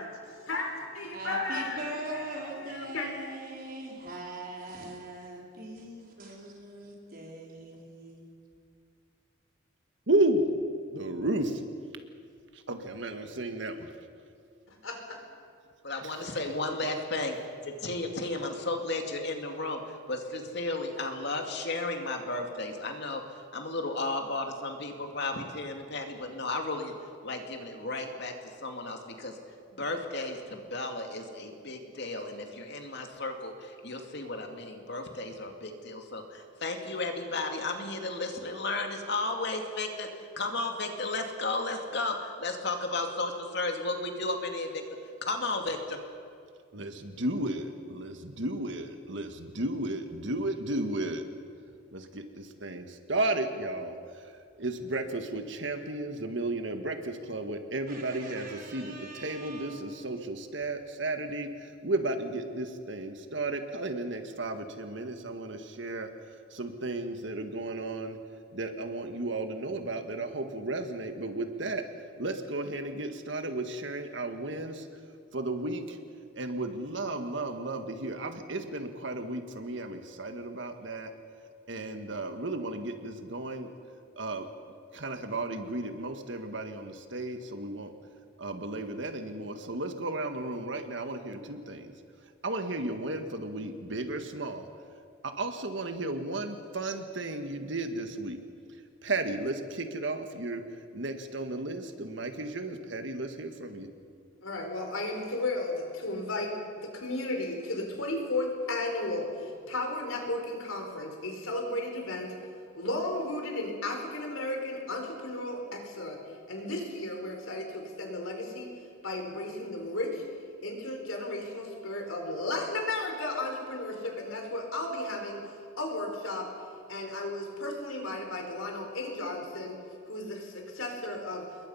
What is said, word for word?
Happy birthday, happy birthday. Woo! The roof. Okay, I'm not gonna sing that one. But I want to say one last thing to Tim. Tim, I'm so glad you're in the room. But sincerely, I love sharing my birthdays. I know I'm a little oddball to some people, probably Tim and Patty, but no, I really like giving it right back to someone else because birthdays to Bella is a big deal. And if you're in my circle, you'll see what I mean. Birthdays are a big deal. So thank you, everybody. I'm here to listen and learn as always, Victor. Come on, Victor. Let's go. Let's go. Let's talk about social surgery. What we do up in here, Victor. Come on, Victor. Let's do it. Let's do it. Let's do it. Do it. Do it. Let's get this thing started, y'all. It's Breakfast with Champions, the Millionaire Breakfast Club, where everybody has a seat at the table. This is Social Stat Saturday. We're about to get this thing started. Probably in the next five or ten minutes, I'm going to share some things that are going on that I want you all to know about that I hope will resonate. But with that, let's go ahead and get started with sharing our wins for the week. And would love, love, love to hear. I've, it's been quite a week for me. I'm excited about that and uh, really want to get this going. Uh, kind of have already greeted most everybody on the stage, so we won't uh, belabor that anymore. So let's go around the room right now. I want to hear two things. I want to hear your win for the week, big or small. I also want to hear one fun thing you did this week. Patty, let's kick it off. You're next on the list. The mic is yours, Patty. Let's hear from you. All right, well, I am thrilled to invite the community to the twenty-fourth Annual Power Networking Conference, a celebrated event long rooted in African-American entrepreneurial excellence. And this year, we're excited to extend the legacy by embracing the rich, intergenerational spirit of Latin America entrepreneurship. And that's where I'll be having a workshop. And I was personally invited by Delano A. Johnson, who is the successor of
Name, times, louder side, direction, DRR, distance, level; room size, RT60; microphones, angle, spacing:
voice 1, 0.5-3.1 14.8-15.2 104.4-112.3 112.7-116.2 116.5-118.7 119.0-120.2 120.6-125.4 125.8-126.5 126.9-129.8 130.1-131.5, left 2 dB, 85° left, 2 dB, 4.4 m, -34 dB
voice 2, 1.1-8.3 57.9-59.8, right 1 dB, 45° right, -1 dB, 4.5 m, -41 dB
voice 3, 10.1-10.6 10.9-11.7 12.7-13.7 16.0-16.1 46.7-51.3 51.9-54.2 54.6-66.1 66.5-68.2 68.5-71.9 72.2-74.9 75.3-76.0 76.3-81.1 81.7-83.7 84.2-84.5 84.9-88.0 88.4-91.9 92.4-94.7 95.2-98.4 99.0-103.9, right 2 dB, 60° right, 7 dB, 1.6 m, -33 dB
voice 4, 15.8-17.4 17.6-23.2 23.5-26.9 27.2-28.3 28.6-29.4 29.7-44.8 45.2-46.0, left 2 dB, 55° left, 4 dB, 2.5 m, -34 dB
28.0 x 21.5 x 5.7 m, 2.3 s
head